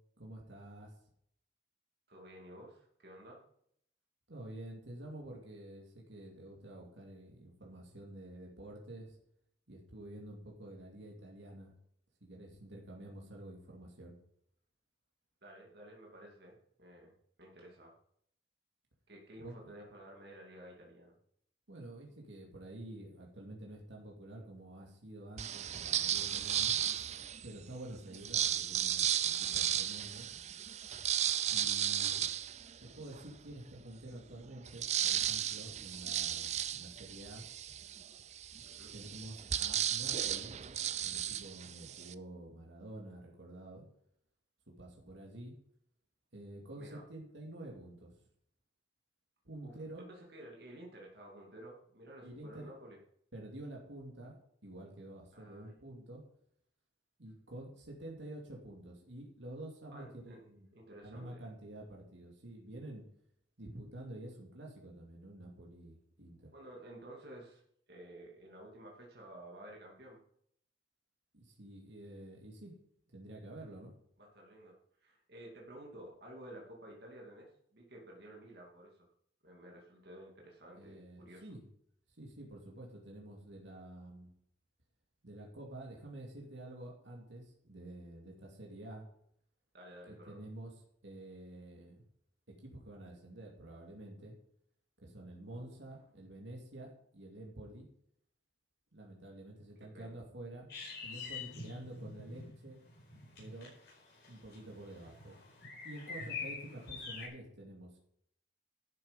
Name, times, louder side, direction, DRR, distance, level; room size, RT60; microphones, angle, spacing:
voice 1, 0.2-0.9 4.3-9.2 9.7-11.7 12.2-14.2 19.4-19.7 21.7-26.7 27.4-30.3 31.5-32.3 32.8-37.4 38.9-40.6 41.0-43.8 44.7-45.5 46.3-48.1 49.4-50.0 52.2-52.7 53.3-54.3 54.6-56.2 57.2-60.7 61.0-63.0 63.6-66.5 71.3-72.7 73.1-73.9 80.7-81.6 82.2-84.3 85.2-89.1 90.1-92.0 92.6-94.3 95.0-97.9 98.9-100.7 101.0-102.8 103.4-103.7 104.3-105.4 105.8-108.0, right 1 dB, 75° right, -1 dB, 2.6 m, -49 dB
voice 2, 2.1-3.4 15.4-18.0 19.1-21.1 38.6-38.9 46.8-47.1 49.6-53.0 55.3-55.7 59.9-60.4 60.7-61.4 66.5-70.2 74.2-79.1 79.4-81.5 89.7-90.5 95.5-95.8 99.9-100.2 106.7-106.9, right 1 dB, 60° right, -2 dB, 2.5 m, -53 dB
sound 1, 25.4-27.5 28.1-33.3 33.8-33.9 34.1-42.1, right 10 dB, 35° right, 0.5 m, -35 dB
sound 2, 100.7-107.3, left 4 dB, 55° left, 4.9 m, -46 dB
12.0 x 7.7 x 5.2 m, 0.69 s
head